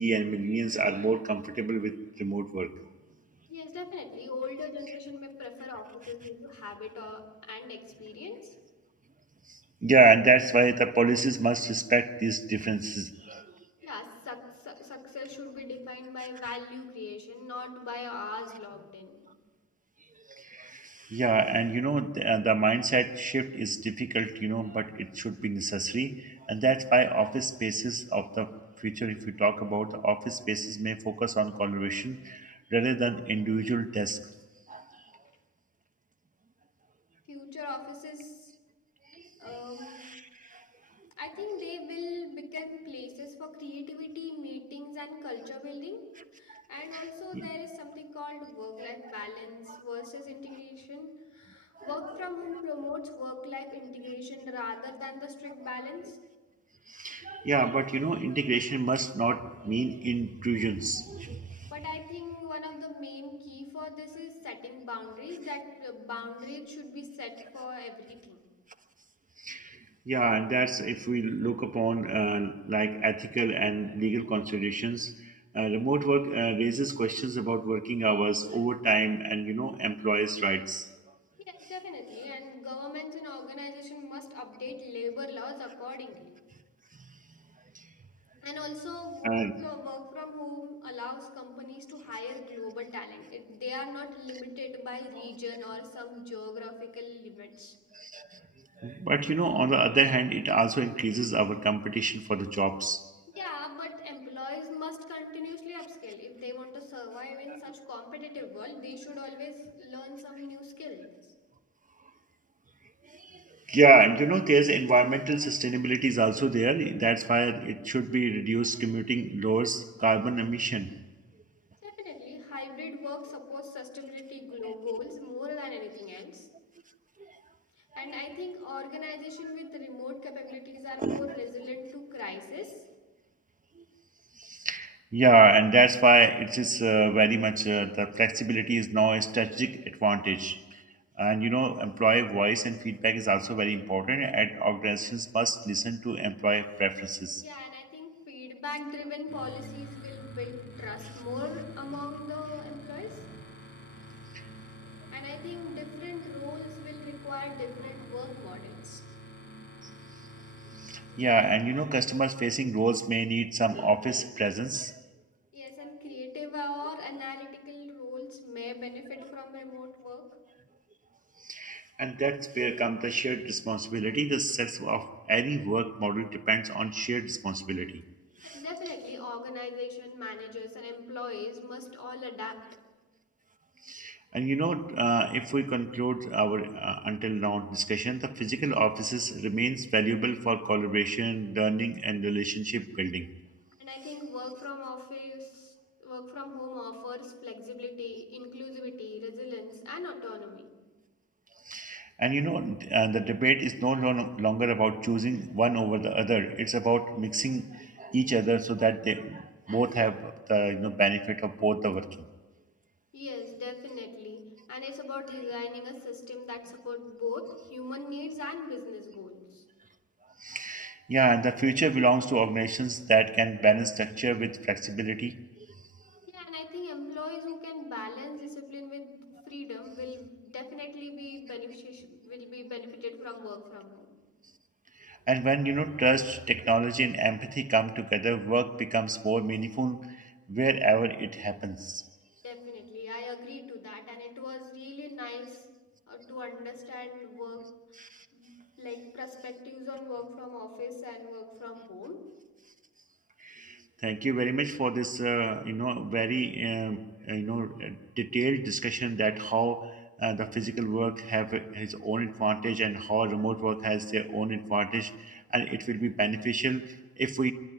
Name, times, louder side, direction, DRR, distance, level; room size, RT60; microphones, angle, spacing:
voice 1, 0.0-2.7 9.5-13.5 20.3-28.5 28.8-34.2 34.7-35.0 39.1-40.6 46.5-46.6 46.9-47.0 48.8-48.9 49.7-49.8 51.8-51.9 56.9-61.7 69.4-80.9 87.7-87.8 89.2-89.5 97.9-98.4 98.8-103.0 107.5-107.6 113.1-120.9 127.2-127.4 131.0-131.2 133.8-133.9 134.4-140.8 141.2-147.4 154.3-154.4 160.7-164.9 171.4-178.0 178.4-178.6 183.8-193.2 201.6-212.0 220.4-225.3 235.0-242.0 248.0-248.2 253.4-267.5, right 3 dB, 25° right, 7 dB, 1.2 m, -27 dB
voice 2, 3.5-8.5 13.8-19.3 37.3-38.5 39.4-40.0 41.2-46.0 46.4-56.2 61.6-68.5 81.6-86.4 88.4-97.7 103.4-111.3 121.8-126.5 127.8-132.8 147.4-153.2 155.1-159.0 165.5-170.3 178.5-182.6 193.8-195.7 196.0-200.7 213.1-214.4 214.7-219.6 226.3-234.2 242.4-245.7 246.1-247.7 248.3-248.5 248.8-252.2, left 4 dB, 75° left, 6 dB, 3.5 m, -40 dB
sound 1, 149.3-161.5, equal, 35° left, 5.3 m, -47 dB
26.0 x 13.0 x 9.8 m, 1.2 s
cardioid pair, 90°, 29 cm